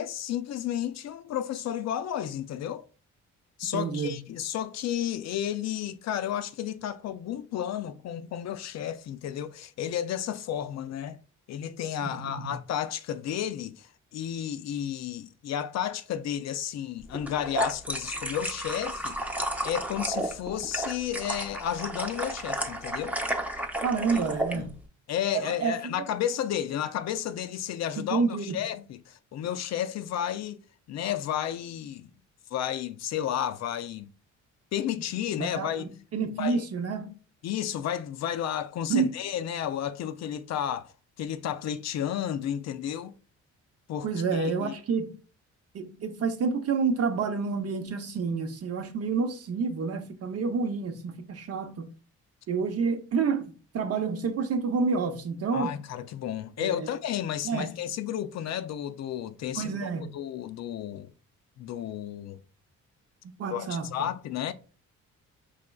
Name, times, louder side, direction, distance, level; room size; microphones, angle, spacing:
voice 1, 0.0-2.9 3.6-11.2 11.5-19.3 19.6-23.1 24.1-24.2 24.5-24.7 25.1-30.6 30.9-32.1 32.5-34.1 34.7-36.0 36.4-36.6 37.4-43.2 43.9-44.8 55.5-59.7 60.1-61.1 61.6-62.4 63.5-64.5, left 10 dB, 60° left, 0.4 m, -32 dB
voice 2, 3.7-4.2 12.0-12.5 23.8-24.7 25.3-25.9 28.0-28.6 35.4-37.1 38.9-39.1 44.0-45.1 45.7-51.9 52.5-55.8 56.6-56.9 57.4-57.7 59.6-60.1 63.4-64.1, right 5 dB, 55° right, 0.7 m, -29 dB
sound 1, 17.1-24.6, right 1 dB, 5° right, 0.6 m, -32 dB
4.9 x 3.3 x 2.2 m
cardioid pair, 90°, 30 cm